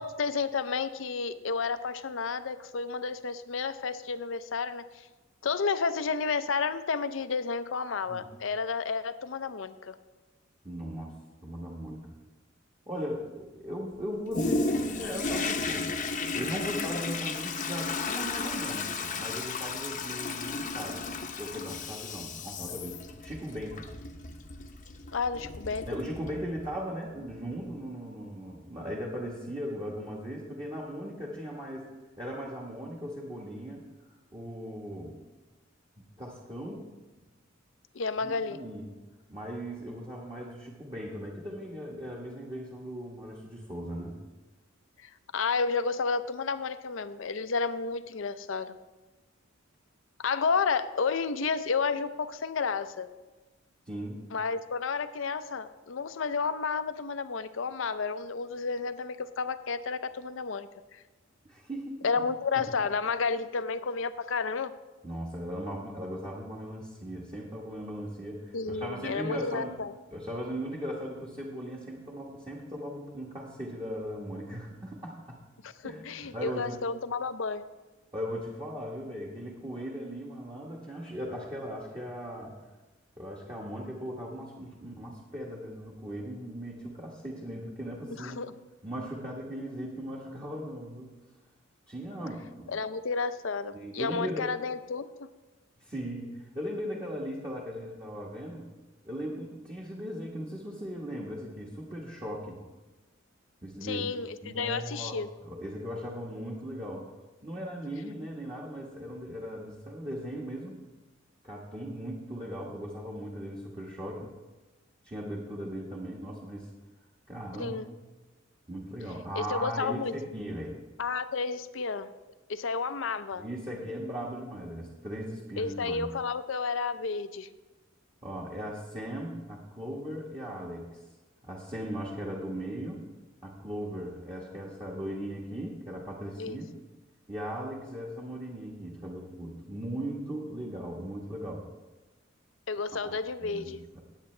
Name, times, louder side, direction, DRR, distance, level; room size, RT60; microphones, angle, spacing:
voice 1, 0.0-5.1 5.4-10.0 25.1-25.9 37.9-38.6 45.0-48.8 50.2-53.1 54.3-61.0 62.0-64.7 68.5-69.9 75.8-77.6 88.2-88.5 92.7-95.0 103.8-105.3 117.6-117.9 119.3-120.1 121.0-122.1 122.5-123.4 125.6-127.5 136.4-136.6 142.7-143.8, left 5 dB, 70° left, 12 dB, 0.6 m, -31 dB
voice 2, 10.6-11.1 11.4-12.0 12.9-21.0 21.4-23.9 25.9-31.9 32.2-33.9 34.3-35.2 36.2-36.8 38.2-38.8 39.3-44.1 53.9-54.2 61.5-62.0 62.5-62.6 65.0-69.8 70.1-75.4 75.8-76.8 78.1-82.5 83.2-88.4 88.8-91.1 91.9-92.7 93.7-94.5 95.8-98.6 99.0-102.6 103.6-104.1 104.4-107.1 107.4-110.8 111.4-114.3 115.0-116.7 117.3-117.9 118.7-120.8 123.4-126.1 128.2-131.0 131.4-133.0 133.4-136.6 137.3-141.6 143.0-143.1 143.4-144.0, equal, 25° right, -2 dB, 1.3 m, -38 dB
Toilet flush, 14.3-26.8 27.3-27.4, left 3 dB, 40° left, 0.8 m, -34 dB
18.0 x 8.2 x 3.3 m, 1.2 s
head